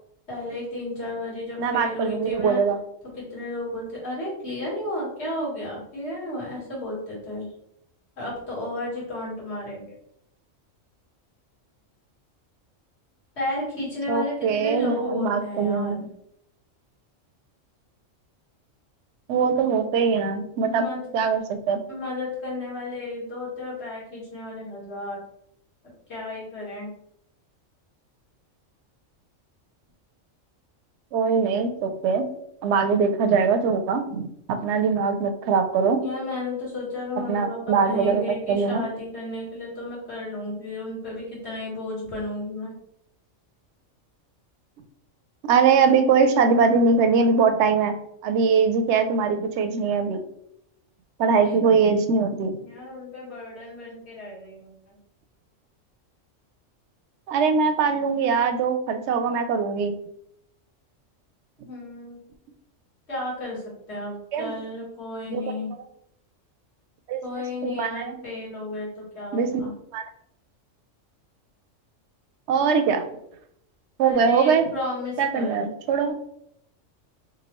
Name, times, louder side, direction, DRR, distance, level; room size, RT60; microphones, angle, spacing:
voice 1, 0.3-2.6 3.1-7.5 8.2-9.9 13.4-16.0 20.7-21.0 21.9-25.2 26.1-26.9 35.9-42.7 51.4-51.6 52.6-55.0 61.7-62.2 63.1-63.6 63.9-65.7 67.2-69.7 74.0-75.7, left 2 dB, 55° left, -6 dB, 1.9 m, -33 dB
voice 2, 1.6-2.8 14.1-16.1 19.3-20.8 21.1-21.8 31.1-32.3 32.6-36.0 37.3-38.8 45.4-47.9 48.2-50.2 51.2-52.6 57.3-59.9 64.3-64.5 65.3-65.4 67.1-67.2 67.6-68.2 69.3-69.5 69.9-70.0 72.5-73.1 74.0-74.6 75.2-76.2, right 5 dB, 70° right, 7 dB, 0.8 m, -22 dB
4.0 x 3.3 x 2.9 m, 0.76 s
omnidirectional pair, 1.3 m